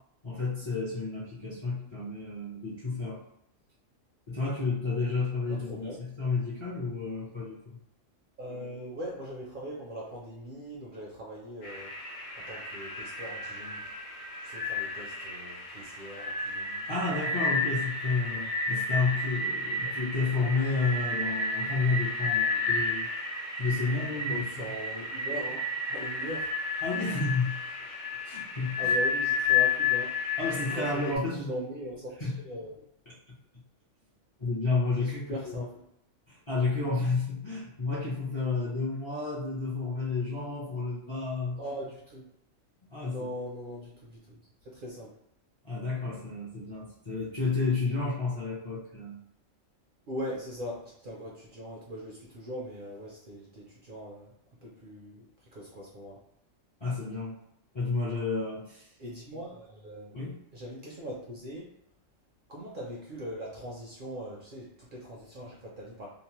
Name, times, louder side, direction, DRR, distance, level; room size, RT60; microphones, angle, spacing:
voice 1, 0.2-3.2 4.3-7.8 16.9-23.1 23.6-24.4 26.8-27.6 28.3-28.9 30.4-31.5 32.2-32.3 34.4-35.6 36.3-41.6 42.9-43.3 45.6-49.2 56.8-57.3 57.7-58.9 60.1-60.3, left 3 dB, 35° left, -7 dB, 0.5 m, -31 dB
voice 2, 8.4-11.9 12.3-13.9 14.4-17.2 17.5-17.6 19.8-19.9 24.3-26.5 28.8-30.1 30.7-32.8 35.0-35.7 41.6-42.3 43.0-44.4 44.6-45.1 50.1-54.3 54.6-56.2 59.0-60.2 60.5-61.7 62.5-66.1, equal, 55° right, -4 dB, 0.6 m, -40 dB
sound 1, 11.6-31.2, left 3 dB, 85° left, 1.1 m, -31 dB
2.9 x 2.0 x 2.9 m, 0.76 s
omnidirectional pair, 1.3 m